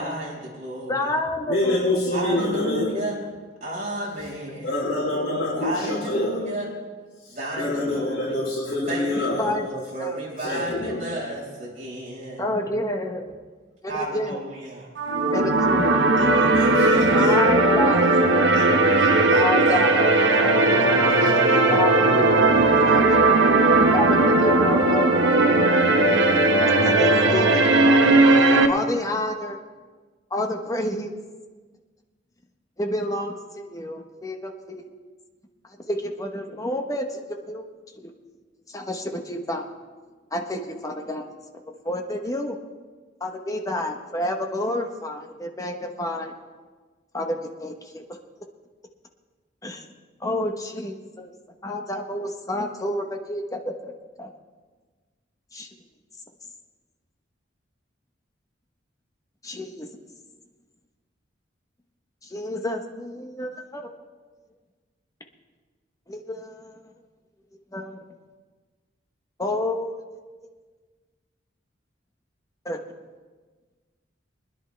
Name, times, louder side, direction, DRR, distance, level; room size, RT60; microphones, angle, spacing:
voice 1, 0.0-1.1 2.1-3.2 3.6-4.8 5.6-6.7 7.3-8.4 8.9-12.7 13.9-14.9 16.1-17.3 18.5-18.7 19.0-19.4 20.9-21.8, right 1 dB, 40° right, -6 dB, 4.7 m, -33 dB
voice 2, 0.9-2.0 6.1-6.3 9.4-9.7 10.0-10.2 12.4-13.2 13.8-14.4 15.3-15.9 17.1-18.1 19.3-20.1 21.7-23.3 23.9-25.6 26.8-27.6 28.7-29.6 30.3-31.1 32.8-34.9 35.9-37.6 38.0-38.1 38.7-39.6 40.3-41.2 41.8-42.6 43.2-46.3 47.1-48.0 49.6-49.9 50.2-51.3 51.6-53.9 54.2-54.3 55.5-55.7 59.4-59.9 62.3-63.9 66.1-66.8 67.7-68.0 69.4-70.0 72.6-72.8, left 1 dB, 20° left, 3 dB, 1.0 m, -29 dB
voice 3, 1.5-3.0 4.6-6.4 7.2-9.5 10.4-11.1 16.3-17.2, left 1 dB, 80° left, -6 dB, 3.0 m, -26 dB
sound 1, 15.0-28.7, right 2 dB, 80° right, 1.2 m, -18 dB
24.0 x 10.5 x 3.3 m, 1.4 s
head